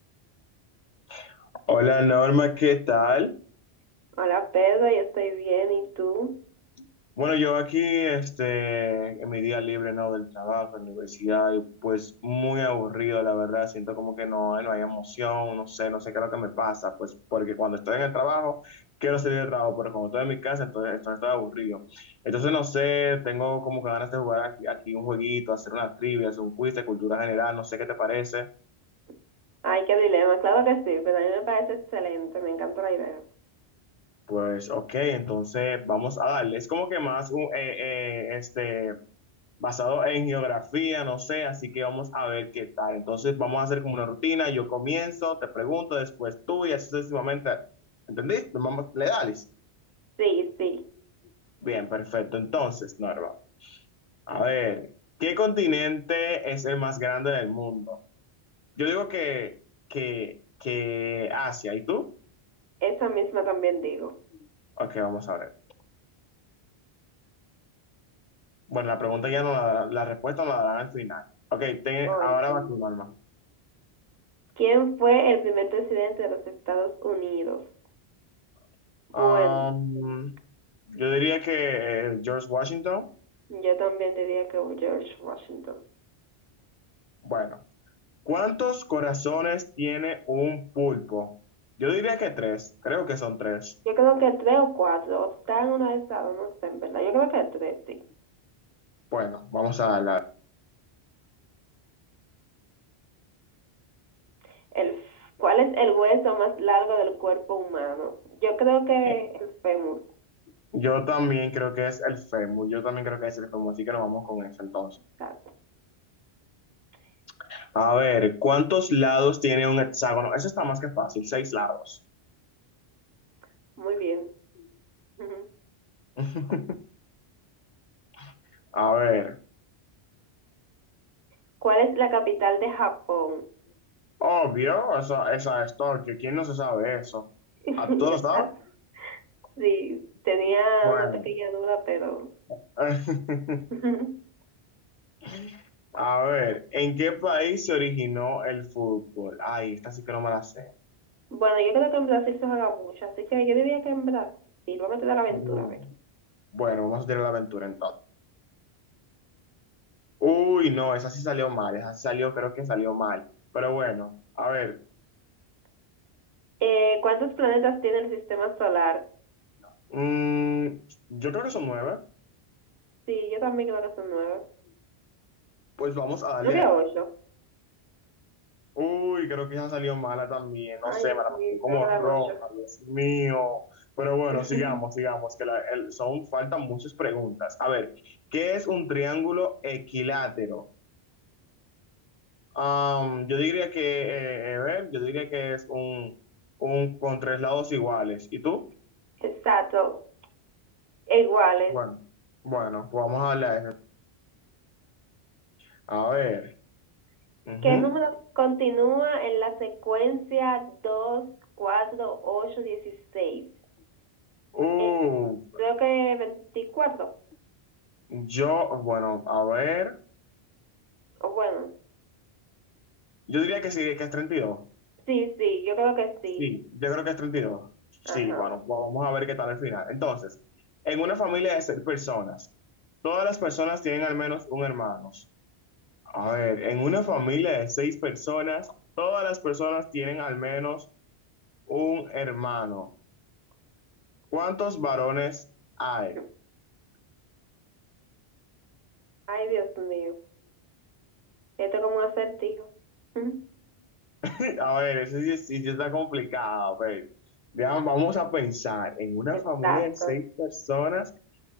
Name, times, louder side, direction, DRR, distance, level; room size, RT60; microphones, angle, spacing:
voice 1, 1.1-3.3 7.2-28.5 34.3-39.0 39.6-47.6 48.1-49.4 51.6-53.3 53.6-53.8 54.3-54.9 55.2-58.0 58.8-59.5 59.9-60.3 60.6-62.0 64.8-65.5 68.7-71.2 71.5-73.1 79.1-80.3 80.9-83.1 87.2-87.6 88.3-91.3 91.8-93.7 99.1-100.2 109.0-109.1 110.7-115.0 117.4-122.0 124.6-124.7 126.2-126.7 128.2-128.3 128.7-129.4 134.2-137.2 137.8-138.5 140.8-141.3 142.5-143.6 145.2-145.6 145.9-150.7 155.3-155.9 156.5-157.9 160.2-163.2 163.5-164.1 164.4-164.8 169.9-170.8 171.1-172.0 175.8-176.6 178.8-183.6 184.0-190.6 192.5-196.1 196.6-198.6 201.7-202.0 202.4-203.7 205.9-206.5 207.5-207.9 214.5-215.4 218.1-220.0 223.3-224.6 226.4-227.7 228.1-230.3 230.8-232.4 233.0-235.2 236.1-238.7 239.0-240.8 241.7-242.9 244.3-245.4 245.8-246.2 254.2-257.1 257.5-261.1, left 5 dB, 55° left, 11 dB, 0.6 m, -27 dB
voice 2, 4.2-6.3 29.6-33.2 50.2-50.8 62.8-64.1 72.1-72.7 74.6-76.4 76.7-77.6 79.2-79.6 83.5-85.8 93.9-97.9 104.7-105.0 105.4-108.1 108.4-110.0 115.2-115.3 123.8-124.3 125.2-125.4 131.6-133.4 137.6-138.4 139.0-139.2 139.6-140.0 140.2-142.3 143.8-144.1 151.3-154.3 154.7-155.8 166.6-169.0 173.1-174.4 176.4-177.0 180.8-182.2 184.3-184.8 199.2-200.0 201.1-201.7 207.6-208.1 208.4-211.3 211.6-212.8 213.1-213.4 214.8-214.9 215.6-217.1 221.2-221.7 225.1-226.4 228.1-228.5 249.3-250.1 251.6-252.5 253.1-253.4 259.3-260.1, right 5 dB, 70° right, 9 dB, 1.2 m, -25 dB
9.9 x 5.8 x 2.9 m, 0.43 s
omnidirectional pair, 1.1 m